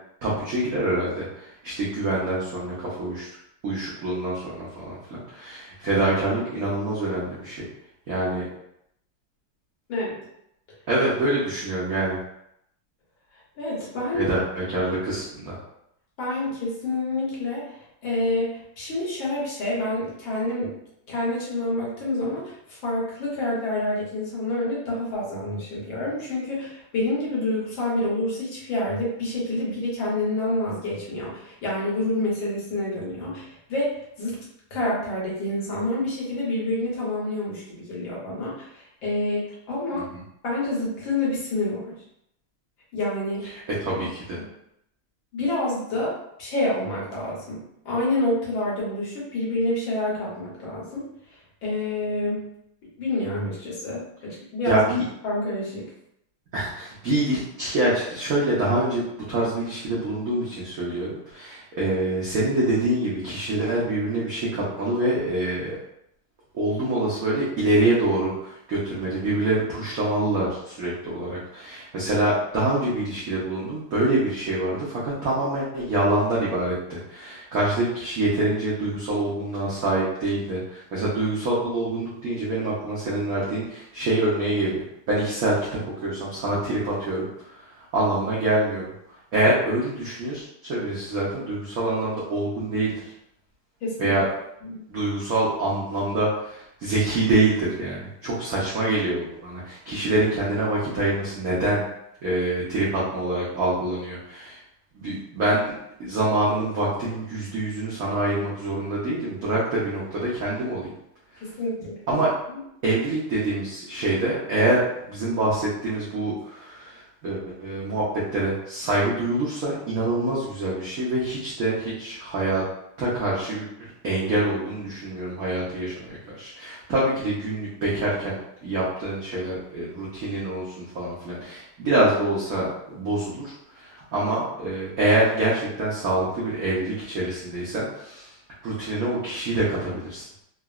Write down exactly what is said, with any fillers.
top üçe girer herhalde. İşte güvenden sonra, kafa uyuş, uyuşukluğundan sonra falan filan. Fedakarlık inanılmaz önemli bir şey. Yani Evet. evet böyle düşünüyorum yani Evet, ben fedakarlık kısmında. Ben kesinlikle eee, şimdi şöyle bir şey ben kendim kendi açımdan baktığım zaman farklı karakterlerdeki insanlarla daha fazla anlaşabiliyorum. Çünkü benim gibi duygusal biri olursa hiçbir yerde bir şekilde biri kendinden vazgeçmiyor. Yani gurur meselesine dönüyor. Ve zıt karakterdeki insanlar bir şekilde birbirini tamamlıyormuş gibi geliyor bana. Eee, Hı ama hı. bence zıtlığın da bir sınırı var. Yani E tabii ki de. biraz da şey olmak lazım. Aynı noktalarda buluşup birbirine bir şeyler katmak lazım. Eee, Bilmiyorum açıkçası. Açık, biraz Ya bir kafam karışık. bir ilişki gerçekten şöyle daha önce bu tarz bir ilişkide bulunduğum için söylüyorum. Ee, senin de dediğin gibi kişiler birbirine bir şey katmalı ve e, oldum olası böyle ileriye doğru götürmeli. Birbirlerini pushlamalılar sürekli olarak. Mesela daha önce bir ilişkide bulundum. Böyle bir şey vardı fakat tamamen yalandan ibaretti. Karşıdaki kişi yeterince duygusal olgunluğa sahip değildi. Mesela duygusal olgunluk deyince benim aklıma senin verdiğin şey örneği geliyor. Ben iki saat kitap okuyorsam sana trip atıyorum anlamına gelmiyor. Eğer öyle düşünüyorsa birisi zaten duygusal anlamda olgun değildir. Kesinlikle. Veya duygusal anlamda zeki değildir yani. Çok saçma geliyor bu bana. Kişilerin kendine vakit ayırması neden e, trip atma olarak algılanıyor? Bir- Ben zamanımın, vaktimin yüzde yüzünü sana ayırmak zorunda değilim. Bırak da bir noktada kendim olayım. Kesinlikle. Ama evlilik dediğimiz şeyde eğer bizim bahsettiğimiz bu e, e, muhabbetlere saygı duyulursa inanılmaz güzel bir şey ve hiç de hiç hayata karşı bir engel olduğunu düşünmüyorum hayatı yaşamaya karşı. Tabii ki de günlük bekarken yaptığın şeyler e, rutinin olsun falan filan biraz da olsa bozulur. Ama e, eğer gerçekten sağlıklı bir evlilik içerisindeysen rutinine o kişiyi de katabilirsin.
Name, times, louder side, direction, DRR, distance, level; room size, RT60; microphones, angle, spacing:
voice 1, 0.2-3.3 3.6-7.7 8.1-8.5 10.9-12.2 14.1-15.6 39.9-40.2 43.8-44.4 54.7-55.0 56.5-59.0 59.3-65.7 66.5-88.8 89.3-93.0 94.0-94.2 94.9-101.8 102.2-104.6 104.9-105.7 106.0-110.9 111.3-111.4 112.1-112.3 112.8-118.0 118.3-122.6 123.0-138.3 138.6-140.3, right 2 dB, 75° right, -7 dB, 0.8 m, -25 dB
voice 2, 13.6-14.2 16.2-17.6 18.0-20.7 21.1-34.4 34.7-40.1 40.4-41.9 42.9-43.5 45.3-51.0 51.6-52.4 53.0-54.8 55.2-55.8 93.8-94.2 94.6-94.8 111.4-112.0, left 1 dB, 70° left, -6 dB, 1.7 m, -28 dB
3.7 x 2.0 x 2.3 m, 0.78 s
omnidirectional pair, 2.3 m